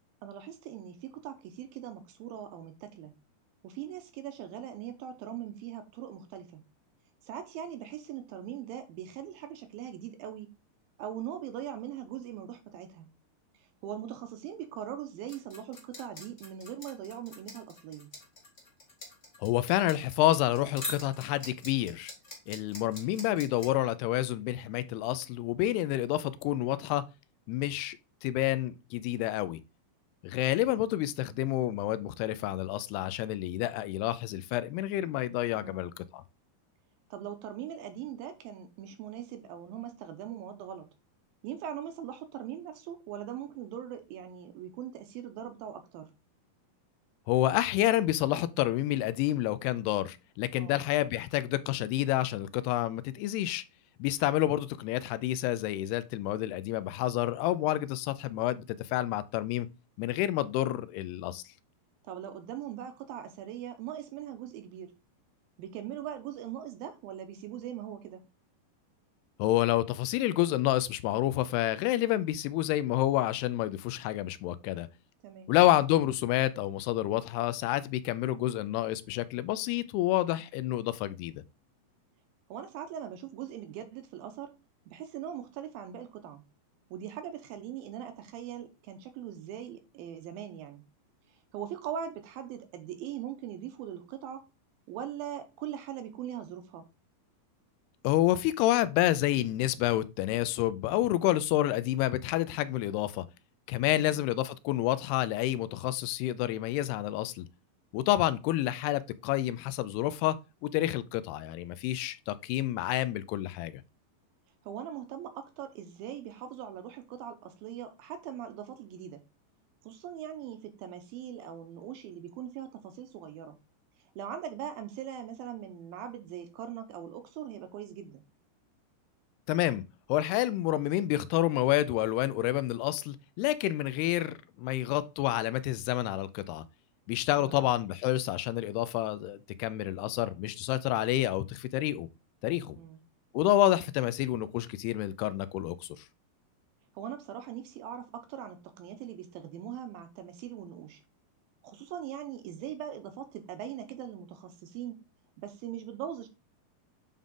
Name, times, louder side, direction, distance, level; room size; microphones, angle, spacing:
voice 1, 0.2-3.1 3.6-6.6 7.2-10.5 11.0-13.1 13.8-18.1 35.5-35.9 37.1-40.9 41.4-46.1 50.5-50.8 62.1-64.9 65.6-68.2 75.2-75.5 82.5-84.5 84.9-86.4 86.9-90.8 91.5-94.5 94.9-96.9 103.8-104.2 114.6-119.2 119.8-123.6 124.2-128.2 137.4-137.7 142.7-143.0 146.9-151.0 151.6-155.0 155.4-156.3, right 10 dB, 75° right, 2.4 m, -41 dB
sound 1, 15.3-23.7, left 2 dB, 50° left, 0.8 m, -43 dB
voice 2, 19.4-22.1 22.5-27.0 27.5-28.0 28.2-29.6 30.2-36.2 47.3-53.6 54.0-58.6 58.9-59.7 60.0-61.4 69.4-74.9 75.5-81.4 98.0-103.2 103.7-107.5 107.9-110.4 110.6-113.8 129.5-129.8 130.1-136.6 137.1-142.1 142.4-142.8 143.3-145.9, left 14 dB, 90° left, 2.6 m, -29 dB
8.5 x 3.6 x 3.8 m
omnidirectional pair, 4.5 m